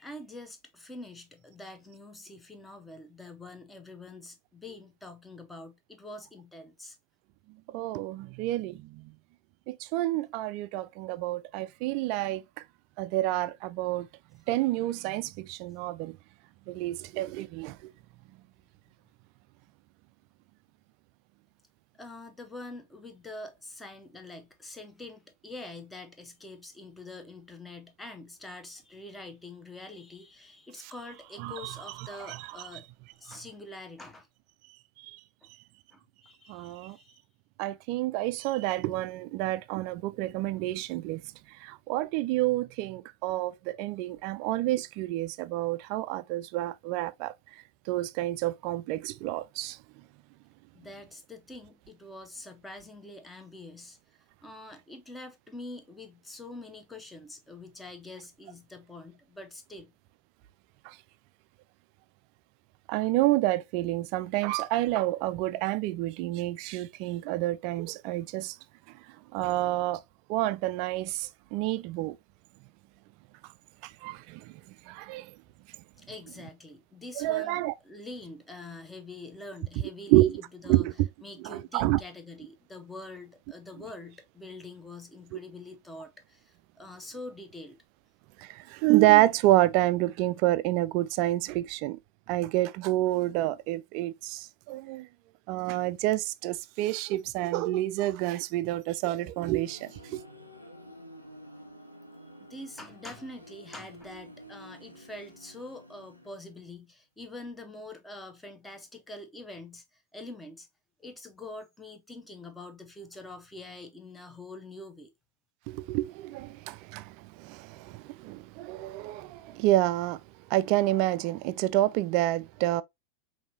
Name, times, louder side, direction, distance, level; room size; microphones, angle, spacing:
voice 1, 0.0-7.0 22.0-32.9 33.2-34.3 35.4-35.5 35.9-37.2 50.7-54.0 54.4-59.9 76.0-80.9 81.2-87.8 102.4-110.7 111.0-115.1, left 2 dB, 10° left, 0.9 m, -45 dB
voice 2, 7.7-9.1 9.7-12.4 13.0-14.1 14.5-16.2 16.7-17.9 31.4-31.8 32.2-32.4 35.1-35.2 36.5-37.0 37.6-41.2 41.6-47.3 47.9-49.8 60.8-60.9 62.9-68.6 69.3-70.0 70.3-72.2 73.8-74.5 74.9-75.3 77.2-77.7 80.1-80.3 80.7-81.1 81.4-82.0 85.3-85.4 88.4-92.0 92.3-95.1 95.5-100.2 115.7-120.2 120.5-122.8, right 16 dB, 45° right, 0.3 m, -28 dB
sound 1, 99.3-106.8, equal, 90° left, 0.8 m, -50 dB
5.2 x 2.8 x 2.6 m
figure-of-eight pair, 90°, 0 cm